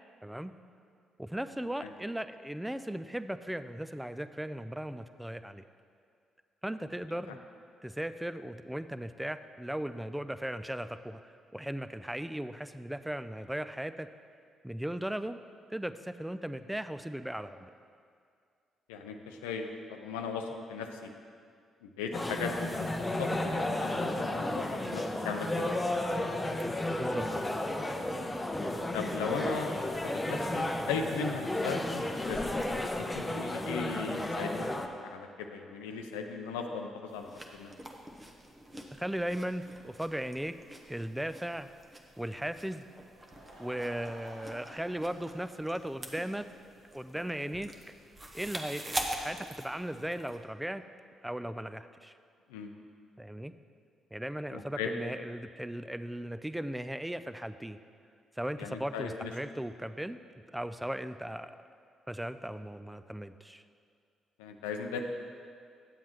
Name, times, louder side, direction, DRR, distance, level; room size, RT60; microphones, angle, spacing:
voice 1, 0.2-0.5 1.2-5.6 6.6-7.4 7.8-14.1 14.6-15.4 15.7-17.7 27.0-27.3 39.0-40.6 40.9-41.7 42.2-42.8 43.6-46.5 46.9-47.7 48.3-50.8 51.2-52.1 53.2-53.5 54.1-57.8 58.4-60.2 60.5-61.5 62.1-63.6, right 1 dB, 5° right, 11 dB, 0.4 m, -37 dB
voice 2, 18.9-21.1 21.8-22.9 23.2-23.9 24.2-25.8 28.9-32.4 33.0-37.7 52.5-52.7 54.5-54.9 58.6-59.3 64.4-65.0, left 5 dB, 90° left, 4 dB, 0.5 m, -37 dB
sound 1, 22.1-34.9, left 1 dB, 20° left, 0.7 m, -33 dB
sound 2, 37.1-50.4, right 1 dB, 25° right, 1.0 m, -44 dB
Laughter / Crowd, 42.9-46.4 46.7-46.8 47.3-47.4 47.6-47.7, right 1 dB, 85° right, 1.9 m, -52 dB
9.9 x 7.3 x 3.0 m, 2.3 s
hypercardioid pair, 50°, 0 cm